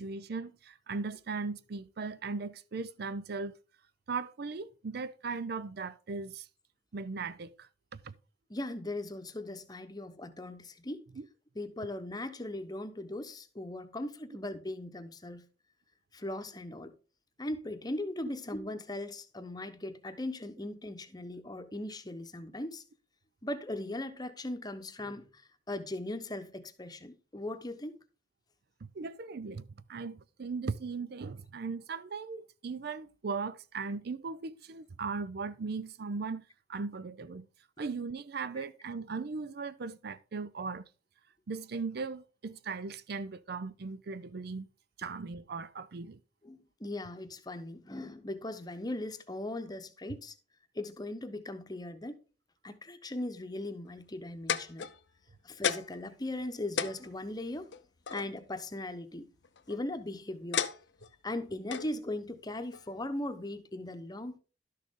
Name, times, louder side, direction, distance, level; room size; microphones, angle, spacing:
voice 1, 0.0-3.5 4.1-6.5 6.9-8.1 11.2-11.3 28.8-37.5 37.8-40.8 41.5-44.7 45.0-46.2, right 4 dB, 60° right, 0.5 m, -38 dB
voice 2, 8.5-11.1 11.5-15.4 16.1-16.9 17.4-22.8 23.4-25.4 25.7-28.0 46.4-50.3 50.7-52.2 52.6-54.9 55.4-57.7 58.1-59.3 59.7-60.6 61.2-64.4, left 1 dB, 20° left, 0.9 m, -39 dB
sound 1, 54.1-55.2 55.6-56.1 56.4-56.5 56.8-58.3 59.4-59.8 60.5-61.1 61.7-61.9 62.7-62.8, left 7 dB, 75° left, 0.7 m, -33 dB
12.0 x 6.6 x 3.7 m
head